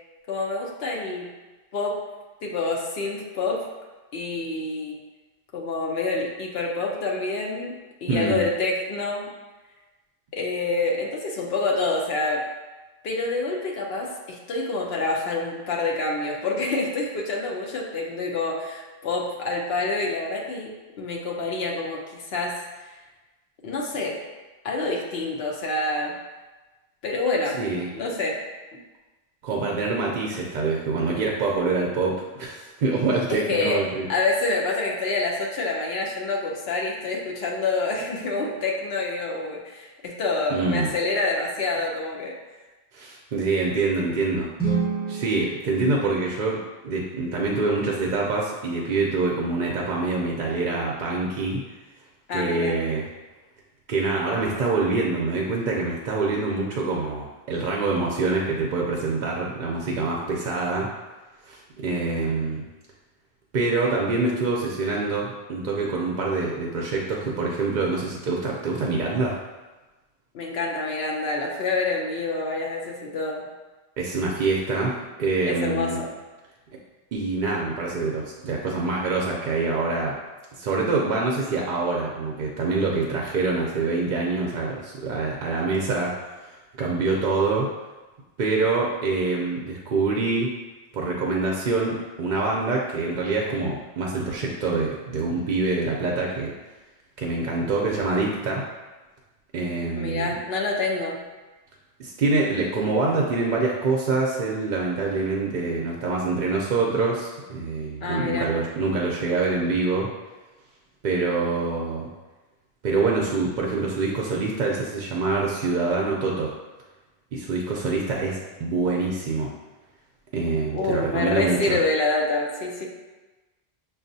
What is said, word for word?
como me gusta el pop, tipo synth pop y como medio el hiper pop también y algo Mm. del techno. Eh, entonces un poco todo, o sea, pero de golpe capaz estoy como para bajar un par de cambios, porque estoy escuchando mucho techno y como pop al palo y la verdad que me coparía como quizás, no sé, algo distinto, o sea, pero bueno, no Sí, sé, como para tener matices, tal vez, que cuando quieras puedas volver al pop o al es techno. que a veces me pasa que estoy a las ocho de la mañana yendo a cursar y estoy escuchando tipo, un techno y digo, "Uy, esto me Mm. acelera demasiado, como que... Sí, entiendo, entiendo. Sí, te entiendo porque yo de- también tuve muchas etapas y de pibe tuve como una etapa medio metalera punky Ah, mira. que, que nada, ahora me está volviendo, me doy cuenta que me está volviendo mucho como el rango de emociones que te puede presentar la música más pesada. Eh, pero también me estuve obsesionando un toque con un par de, de proyectos que, por ejemplo, no sé si te gusta, ¿te gusta Miranda? Me encanta Miranda, la fui a ver en vivo varias veces y todo. Es una fiesta. Es hermoso. eh, Y nada, me parece de, los- de las cosas más grosas que hay ahora, sobre todo, bueno, no sé si ahora, como que también lo que trajeron hace veinte años a, los- a- a la mesa cambió todo, pero eh, descubrí por recomendación una banda que en realidad es como más el proyecto de, de un pibe de La Plata que, que me encantó, que se llama Dicta. Mirá, Eh, no lo tengo. tiene, le- como banda tienen varias cosas, él lamentablemente no está más entre nosotros, eh, no- Ah, nunca lo, mirá. nunca lo llegué a ver en vivo, pero, pero bueno, su, por ejemplo, su disco solista él se hace llamar Ciudadano Toto y su disco solista es buenísimo. Eh, te lo Uh, me recomiendo re mucho. sirve la data, sí, sí.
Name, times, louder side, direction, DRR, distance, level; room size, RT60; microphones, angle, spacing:
voice 1, 0.3-1.3 1.7-2.0 2.4-3.7 4.1-5.0 5.5-9.3 10.3-12.4 13.0-22.9 23.6-24.2 24.6-26.1 27.0-27.6 27.9-28.4 33.3-33.8 34.1-42.3 52.3-52.8 70.3-73.5 75.5-76.1 100.0-101.2 108.0-108.5 120.7-122.9, left 3 dB, 75° left, -1 dB, 0.9 m, -27 dB
voice 2, 8.1-8.4 27.6-27.9 29.4-34.1 40.5-40.9 42.9-44.5 45.1-46.6 46.8-51.6 52.3-53.0 53.9-60.9 61.4-62.6 63.5-69.4 74.0-74.9 75.2-76.0 77.1-80.1 80.5-87.7 88.4-90.5 90.9-96.5 97.2-98.6 99.5-100.3 102.0-110.1 111.0-112.1 112.8-116.5 117.3-119.5 120.3-121.8, right 3 dB, 60° right, -2 dB, 0.6 m, -25 dB
sound 1, 44.6-46.7, right 5 dB, 10° right, 1.1 m, -29 dB
6.0 x 2.4 x 2.6 m, 1.2 s
omnidirectional pair, 1.1 m